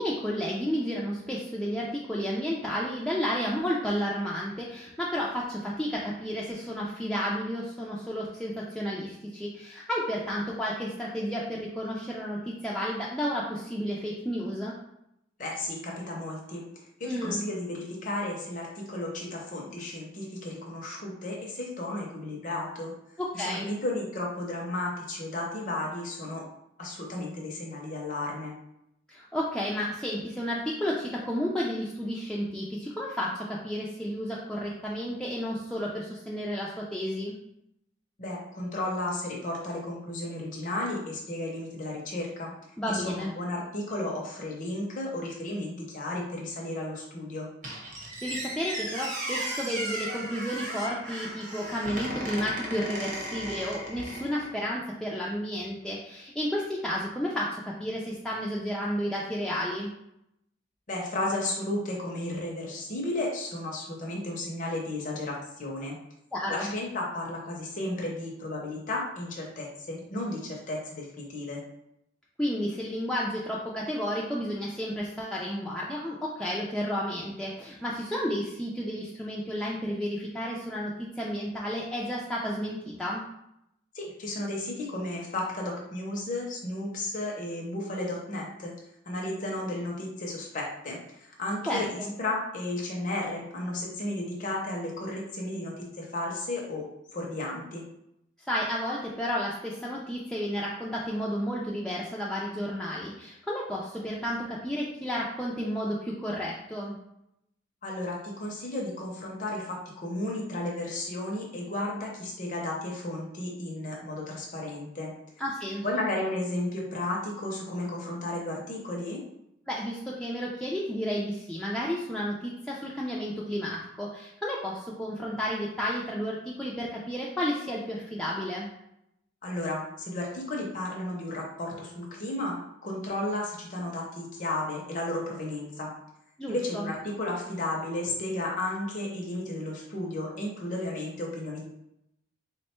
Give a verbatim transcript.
I miei colleghi mi girano spesso degli articoli ambientali dall'area molto allarmante, ma però faccio fatica a capire se sono affidabili o sono solo sensazionalistici. Hai pertanto qualche strategia per riconoscere una notizia valida da una possibile fake news? Beh sì, capita a molti. Io ti consiglio Mm, di verificare se l'articolo cita fonti scientifiche riconosciute e se il tono è equilibrato. ok. Diciamo, titoli troppo drammatici o dati vaghi sono assolutamente dei segnali di allarme. Ok, ma senti, se un articolo cita comunque degli studi scientifici, come faccio a capire se li usa correttamente e non solo per sostenere la sua tesi? Beh, controlla se riporta le conclusioni originali e spiega i limiti della ricerca. Va Insomma, un bene. buon articolo offre link o riferimenti chiari per risalire allo studio. Devi sapere che però spesso vedo delle conclusioni forti tipo cambiamento climatico irreversibile o nessuna speranza per l'ambiente. E in questi casi come faccio a capire se stanno esagerando i dati reali? Beh, frasi assolute come irreversibile sono assolutamente un segnale di esagerazione. La Chiaro. scienza parla quasi sempre di probabilità e incertezze, non di certezze definitive. Quindi se il linguaggio è troppo categorico bisogna sempre stare in guardia. Mm, ok, lo terrò a mente. Ma ci sono dei siti o degli strumenti online per verificare se una notizia ambientale è già stata smentita? Sì, ci sono dei siti come facta punto news, Snoops e bufale punto net, analizzano delle notizie sospette. Anche Certo. ISPRA e il C N R hanno sezioni dedicate alle correzioni di notizie false o fuorvianti. Sai, a volte però la stessa notizia viene raccontata in modo molto diverso da vari giornali. Come posso pertanto capire chi la racconta in modo più corretto? Allora, ti consiglio di confrontare i fatti comuni tra le versioni e guarda chi spiega dati e fonti in modo trasparente. Ha Vuoi senso? magari un esempio pratico su come confrontare due articoli? Beh, visto che me lo chiedi, ti direi di sì, magari su una notizia sul cambiamento climatico. Come posso confrontare i dettagli tra due articoli per capire quale sia il più affidabile? Allora, se due articoli parlano di un rapporto sul clima, controlla se citano dati chiave e la loro provenienza. Invece un Giusto. articolo affidabile spiega anche i limiti dello studio e include ovviamente opinioni.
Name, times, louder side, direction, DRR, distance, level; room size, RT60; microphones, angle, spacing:
voice 1, 0.0-14.7 17.0-17.4 23.2-23.7 29.1-37.4 42.8-43.3 48.0-59.9 66.3-66.7 72.4-83.2 91.7-92.1 98.5-107.0 115.4-116.1 119.7-128.7 136.4-136.9, equal, 5° left, -5 dB, 0.3 m, -32 dB
voice 2, 15.4-16.6 17.0-22.9 23.3-26.4 26.8-28.5 38.2-42.5 42.9-47.5 60.9-66.0 66.5-71.6 83.9-88.7 89.1-96.9 97.1-97.8 107.8-115.1 115.8-119.2 129.4-132.6 132.8-135.9 136.5-141.6, left 1 dB, 40° left, -2 dB, 0.6 m, -33 dB
Squeak, 47.6-54.5, right 1 dB, 40° right, 0.9 m, -36 dB
3.5 x 2.2 x 4.2 m, 0.81 s
head